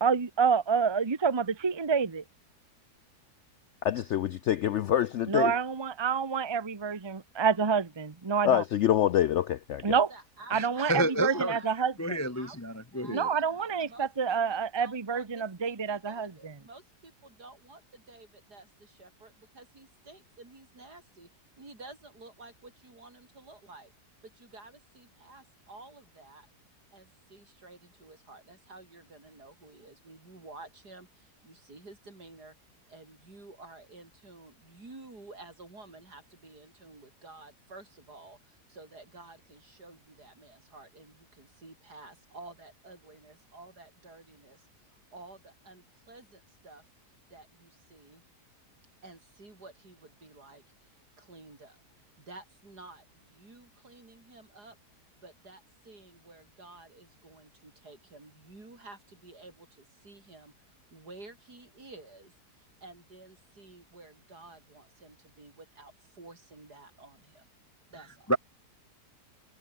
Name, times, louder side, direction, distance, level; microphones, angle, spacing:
voice 1, 0.0-2.2 5.3-8.6 9.8-10.1 10.5-12.2 13.1-16.5, right 6 dB, 20° right, 0.8 m, -28 dB
voice 2, 3.8-5.5 8.4-9.8, left 11 dB, 70° left, 0.7 m, -26 dB
voice 3, 9.9-11.7 12.3-12.6 12.9-21.3 21.6-23.9 24.2-26.5 26.9-32.5 32.9-46.8 47.3-48.2 49.0-54.8 55.2-67.5 67.9-68.3, right 2 dB, 75° right, 6.0 m, -51 dB
voice 4, 10.5-11.6 12.0-13.3 68.3-68.4, right 1 dB, 15° left, 0.8 m, -30 dB
omnidirectional pair, 1.7 m